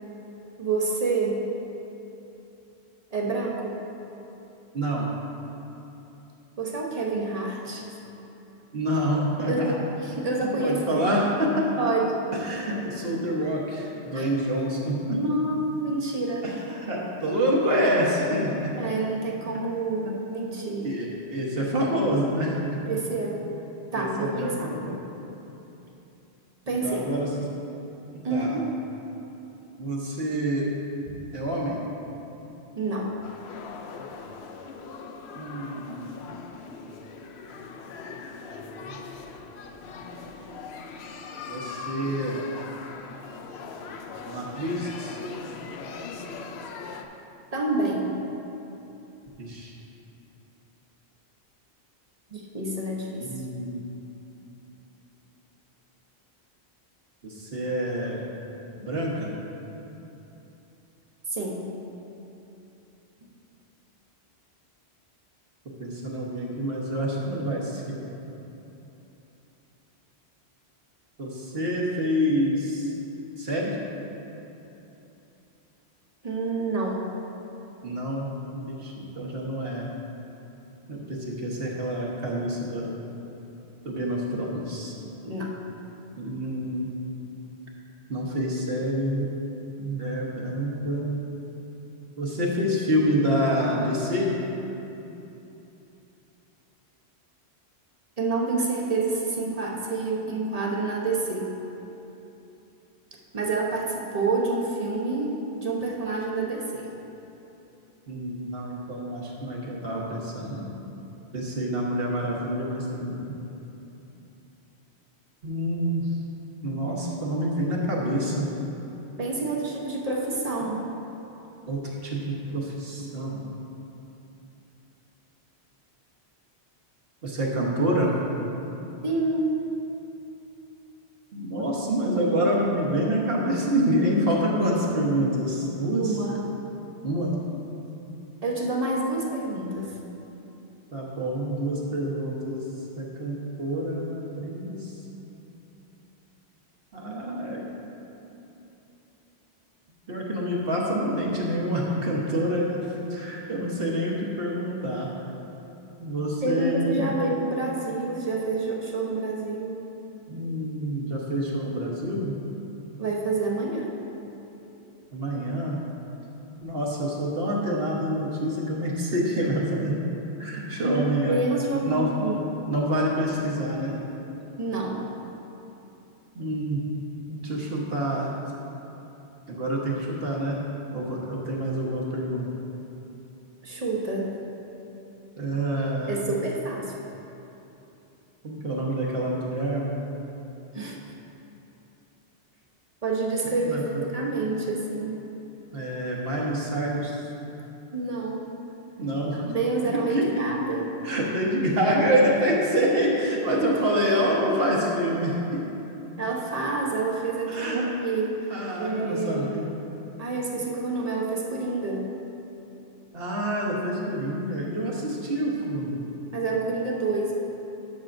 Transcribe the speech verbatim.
Você é branco? Você é o Kevin Hart? Eu já Pode conheci. falar? Pode. Eu sou o The Rock, Dwayne Johnson. Não, mentira. Todo mundo conhece. É, não tem como mentir. E- Esse é famoso, né? Esse é. Tá, Esse é vou pensar. bacana. Tá, Pensei. agora sim. Tá. Uhum. Você é homem? Não. Hum, Você é uma atriz? Também. Ixi. Difícil, né? Difícil. Hum, Você é branca? Sim. Tô pensando em alguém aqui, mas eu acho que não vai ser. Você fez série? Hum, Não. Não. Ixi, então já não é. Eu pensei que ia ser aquela cabeça do, do Game of Thrones. Não. Hum, não fez série. Mulher branca. Você fez filme da D C? Eu não tenho certeza se se enqua- se enquadra na D C. Mas ela participou de um filme de um personagem da D C. Hum, não, então acho que não é que eu tava pensando. Pensei na Mulher Maravilha, mas não. Hum, nossa, então não me vem na cabeça. Pense em outro tipo de profissão. Outro tipo de profissão. Você é cantora? Sim. Nossa, mas agora não me vem na cabeça ninguém. Faltam quantas perguntas? Duas? Uma. Uma? Eu te dou mais duas perguntas. Tá bom, duas perguntas. É cantora, atriz. Ai, pior que não me passa na mente nenhuma cantora. Eu não sei nem o que perguntar. Você Você já veio pro Brasil, já fez show show no Brasil. hum, já fez show no Brasil? Vai fazer amanhã. Amanhã? Nossa, eu sou tão antenado na notícia que eu nem sei quem vai fazer show amanhã. Conheço o Não, não vale pesquisar, né? Não. Hum, deixa eu chutar. Agora eu tenho que chutar, né? Ou vou- eu tenho mais alguma pergunta? Chuta. É Ah, super fácil. como que é o nome daquela mulher? Pode descrever fisicamente, assim. É Miley Cyrus? Não. Não. Deus era Lady Gaga. Lady Gaga, eu ainda pensei, mas eu falei, ela não faz filme. Ela faz, ela fez aquele. Ah, eu não sabia. Ai, eu esqueci qual é o nome, ela fez Coringa. Ah, ela fez Coringa. Eu assisti o filme. Mas é o Coringa dois.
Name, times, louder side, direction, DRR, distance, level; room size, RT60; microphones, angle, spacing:
voice 1, 0.6-1.4 3.1-3.8 6.6-7.8 9.5-9.8 10.0-11.1 11.8-12.2 14.1-14.3 15.1-16.5 18.8-20.9 22.8-23.4 23.9-24.7 26.7-27.1 28.2-28.7 32.7-33.1 47.5-48.2 52.3-53.3 61.3-61.7 76.2-77.1 85.2-85.6 98.2-101.5 103.3-106.9 119.2-120.8 129.0-129.6 135.9-136.4 138.4-140.0 156.4-159.8 163.0-163.9 170.8-172.4 174.6-175.0 183.6-184.3 186.1-186.9 190.7-191.0 193.0-195.2 197.9-198.5 199.4-200.9 206.2-209.6 210.2-212.1 216.3-217.3, right 3 dB, 40° right, -2 dB, 1.0 m, -28 dB
voice 2, 4.7-5.1 8.7-9.7 10.6-11.7 12.4-15.0 16.4-18.7 20.0-20.1 20.8-22.8 23.9-25.0 26.8-27.3 28.3-28.6 29.8-30.7 31.3-31.8 35.3-36.1 38.8-39.0 41.5-42.4 44.2-45.2 49.4-49.7 53.2-53.8 57.2-58.2 58.8-59.3 65.8-68.0 71.2-72.9 73.4-73.8 77.8-79.9 80.9-82.9 83.8-84.9 86.2-86.9 88.1-89.3 89.8-91.1 92.2-94.3 108.1-110.7 111.3-113.4 115.4-116.1 116.6-118.4 121.7-123.4 127.2-128.1 131.3-136.2 137.0-137.4 140.9-142.6 142.9-144.9 146.9-147.7 150.1-155.1 156.0-157.1 160.3-162.4 165.1-165.8 166.6-170.0 170.4-171.5 171.8-172.1 172.7-174.0 176.3-176.8 177.3-178.3 179.5-180.6 180.9-182.5 185.4-186.2 188.4-189.8 193.4-194.0 195.7-197.2 199.0-199.4 199.9-200.3 201.0-205.6 207.5-207.9 208.5-209.8 213.1-216.0, equal, 60° right, -3 dB, 1.4 m, -27 dB
sound 1, 33.2-47.1, left 4 dB, 75° left, 0.8 m, -40 dB
12.5 x 6.3 x 2.6 m, 2.9 s
omnidirectional pair, 1.1 m